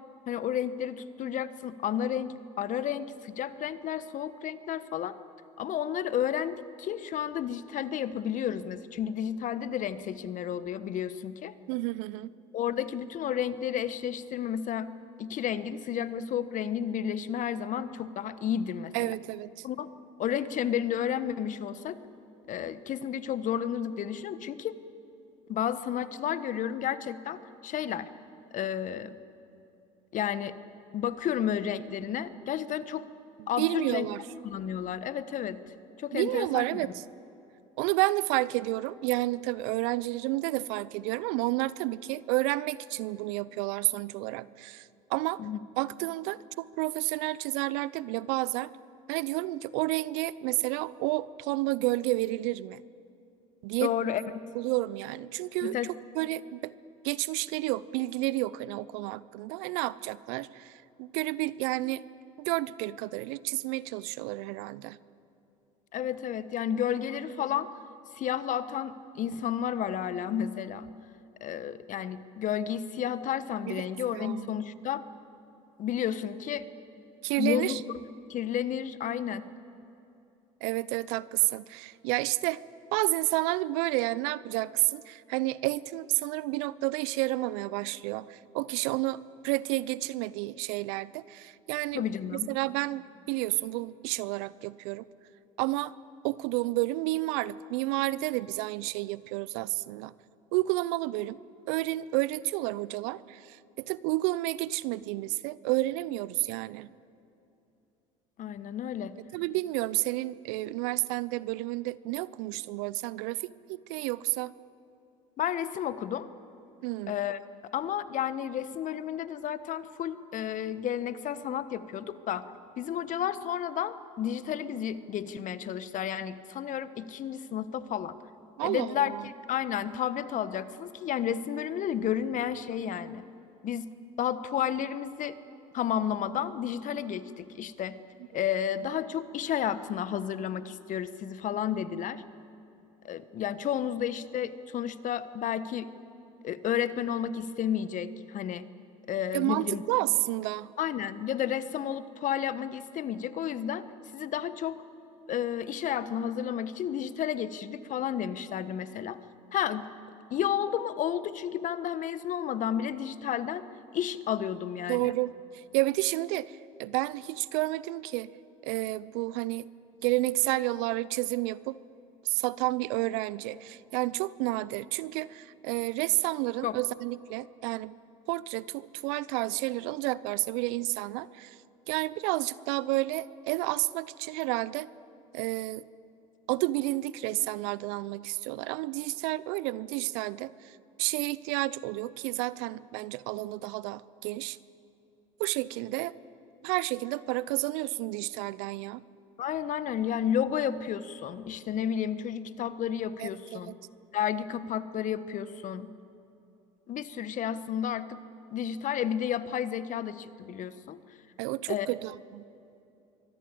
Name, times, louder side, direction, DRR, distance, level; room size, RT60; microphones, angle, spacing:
voice 1, 0.3-5.2 5.6-11.5 12.5-14.9 15.2-19.1 19.6-19.9 20.2-22.0 22.5-24.8 25.5-28.1 28.5-29.2 30.1-30.5 30.9-33.0 33.5-34.1 34.4-35.6 36.0-36.8 45.4-45.6 53.8-54.2 55.6-55.9 65.9-67.7 68.1-70.9 71.4-75.0 75.8-76.6 77.4-77.8 78.3-79.4 91.9-92.5 108.4-109.1 115.4-116.3 117.1-117.4 117.7-122.4 122.8-128.2 128.6-133.2 133.6-133.9 134.2-135.4 135.7-138.0 138.3-142.2 143.0-145.9 146.4-148.6 149.1-149.8 150.8-153.9 154.1-154.8 155.3-159.2 159.5-159.9 160.3-163.6 163.9-165.1 176.6-176.7 199.4-203.7 204.1-205.9 206.9-208.2 208.5-211.0 211.7-211.9, left 9 dB, 50° left, 13 dB, 1.4 m, -31 dB
voice 2, 11.7-12.3 18.9-19.7 33.6-34.2 36.1-37.0 37.8-45.4 45.8-48.7 49.1-52.8 53.6-53.9 54.5-55.8 56.1-56.7 57.0-60.7 61.0-62.0 62.4-65.0 73.7-74.5 77.2-77.8 80.6-82.6 82.9-92.0 92.5-95.0 95.6-95.9 96.2-100.1 100.5-101.4 101.7-106.9 109.3-113.4 113.7-114.5 116.8-117.1 128.6-129.2 149.3-150.7 164.9-168.3 168.6-169.7 170.0-171.8 172.2-177.9 178.3-181.6 181.9-184.9 185.3-185.8 186.5-194.6 195.4-196.1 196.6-199.0 203.2-203.7 211.4-212.4, right 19 dB, 70° right, 19 dB, 0.7 m, -30 dB
24.5 x 23.0 x 8.6 m, 2.7 s
hypercardioid pair, 70°, 17 cm